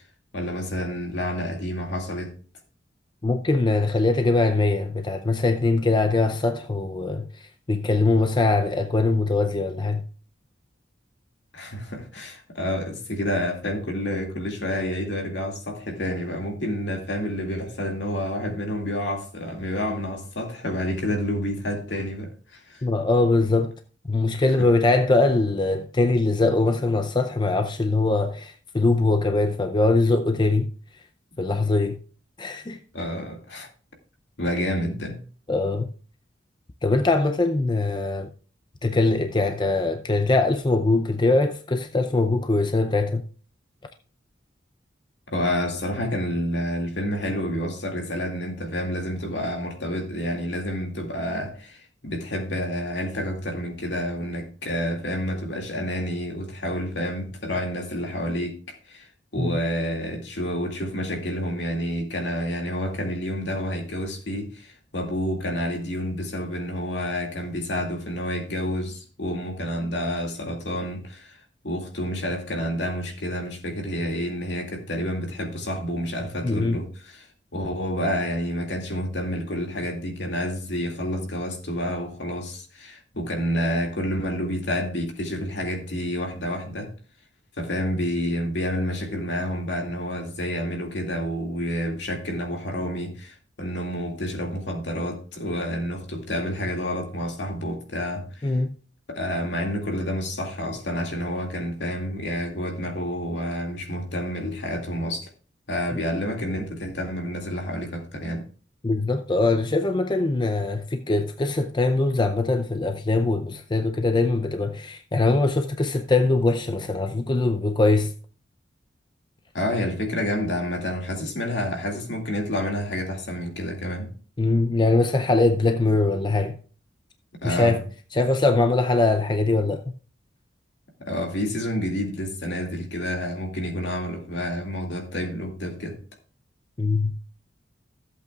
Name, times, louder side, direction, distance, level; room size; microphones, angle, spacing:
voice 1, 0.3-2.3 11.5-22.8 24.6-24.7 32.9-33.7 34.4-35.2 45.3-59.1 59.3-71.4 71.6-86.9 87.6-98.5 99.1-105.3 105.7-108.4 119.5-124.1 127.4-127.8 131.0-136.0, equal, 70° left, 2.2 m, -29 dB
voice 2, 3.2-10.0 22.8-23.7 24.1-30.7 30.9-31.0 31.4-32.0 32.4-32.8 35.5-35.9 36.8-38.3 38.8-43.2 59.4-59.6 76.4-76.8 98.4-98.7 108.8-118.1 124.4-126.6 127.4-127.8 128.1-129.8 136.8-137.1, left 2 dB, 25° left, 0.5 m, -22 dB
15.0 x 8.0 x 2.4 m
head